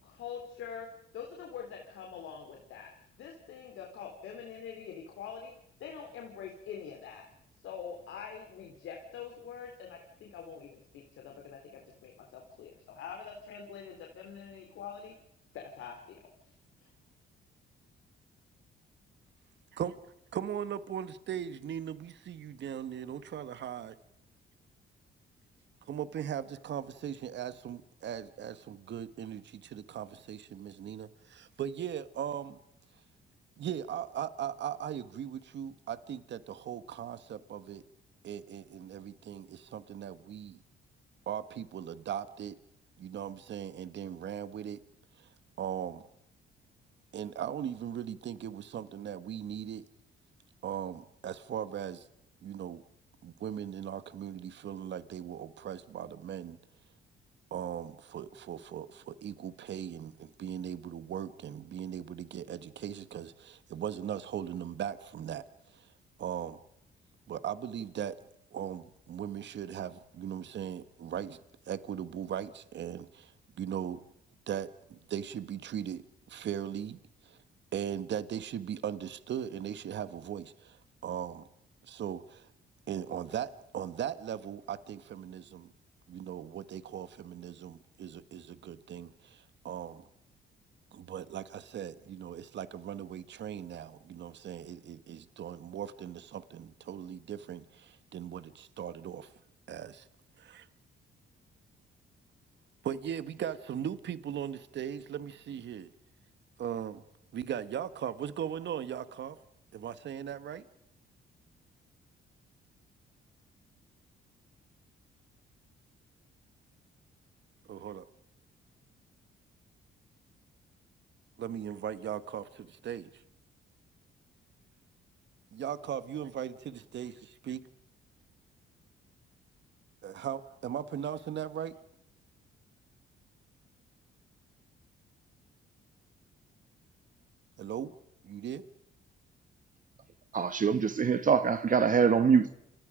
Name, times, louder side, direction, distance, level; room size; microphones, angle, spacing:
voice 1, 0.0-2.9 3.2-5.5 5.8-7.3 7.6-15.2 15.5-16.2, left 7 dB, 80° left, 3.9 m, -44 dB
voice 2, 20.3-24.0 25.9-32.6 33.6-37.8 38.2-40.6 41.3-42.5 43.0-44.8 45.2-45.3 45.6-46.0 47.1-49.8 50.6-52.1 52.4-52.8 53.2-56.6 57.5-65.4 65.7-65.9 66.2-66.6 67.3-68.2 68.5-71.4 71.7-74.0 74.5-77.4 77.7-81.5 81.8-82.5 82.9-85.7 86.1-90.0 90.9-99.3 99.7-100.1 100.4-100.7 102.8-105.9 106.6-107.0 107.3-109.4 109.7-110.6 117.7-118.0 121.4-123.2 125.5-127.6 130.0-131.7 137.6-137.9 138.2-138.6, right 9 dB, 65° right, 1.5 m, -39 dB
voice 3, 140.3-142.5, right 6 dB, 40° right, 1.4 m, -24 dB
30.0 x 25.5 x 5.1 m
cardioid pair, 90°, 20 cm